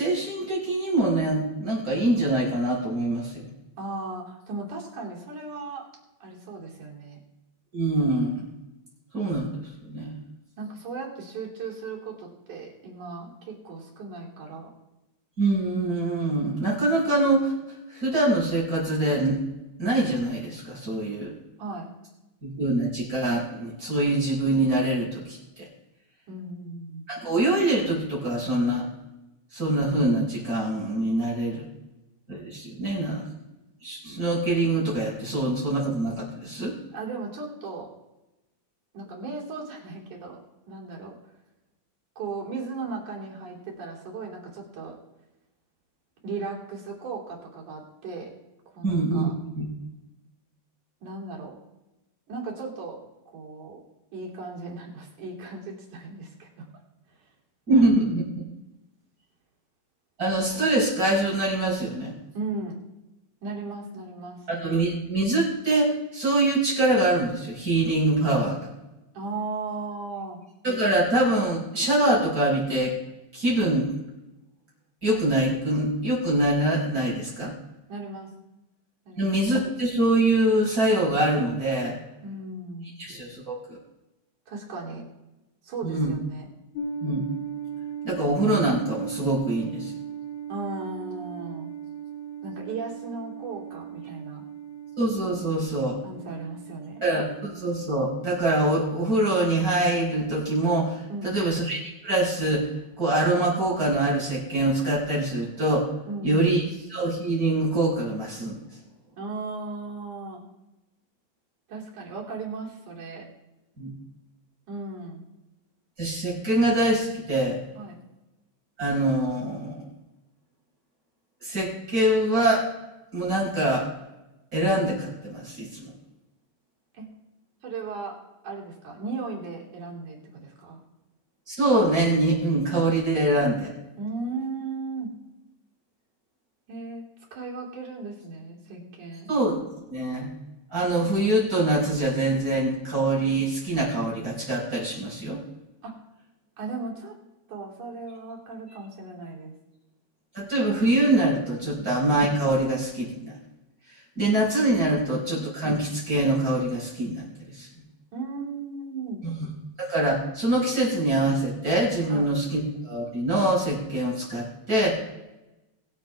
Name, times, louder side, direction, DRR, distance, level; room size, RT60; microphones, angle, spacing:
voice 1, 0.0-3.5 7.7-8.5 9.1-9.6 9.8-10.1 15.4-17.5 17.9-19.4 19.8-21.3 22.4-25.7 27.1-28.9 29.5-31.7 32.3-33.2 33.8-36.8 48.8-49.3 49.6-49.7 57.7-58.2 60.2-62.1 64.5-68.6 70.6-73.0 73.3-73.9 75.0-77.5 79.2-82.0 83.0-83.8 85.8-86.1 87.0-87.2 88.0-89.9 95.0-96.0 97.0-102.7 103.0-105.9 106.2-106.6 106.9-108.6 113.8-113.9 116.0-117.6 118.8-119.8 121.4-122.6 123.1-123.9 124.5-125.9 131.5-133.7 139.3-139.6 139.9-140.3 140.7-145.4 150.3-153.3 154.2-157.3 157.5-157.7 159.2-159.5 159.8-164.9, right 1 dB, 30° right, -6 dB, 5.4 m, -24 dB
voice 2, 3.8-5.9 6.2-7.2 10.6-14.7 21.6-21.9 26.3-27.0 36.9-37.9 38.9-40.4 40.7-41.1 42.2-45.0 46.2-48.3 48.7-49.3 51.0-51.6 52.3-53.0 53.3-53.8 54.1-56.7 62.3-62.8 63.4-64.4 69.1-70.4 77.9-78.3 79.1-79.4 82.2-82.9 84.5-85.0 85.6-86.5 90.5-91.7 92.4-94.4 96.0-97.0 101.1-101.4 106.1-106.6 109.2-110.4 111.7-113.3 114.7-115.2 117.7-118.0 127.0-127.1 127.6-128.2 128.4-130.8 134.0-135.1 136.7-137.0 137.3-139.3 145.8-146.0 146.6-147.1 147.5-149.5 151.7-151.9 158.1-159.2 162.1-162.3, right 3 dB, 80° right, -3 dB, 4.6 m, -36 dB
sound 1, 86.8-100.3, right 7 dB, 80° left, 2.2 m, -38 dB
22.5 x 7.7 x 3.5 m, 0.97 s
omnidirectional pair, 3.4 m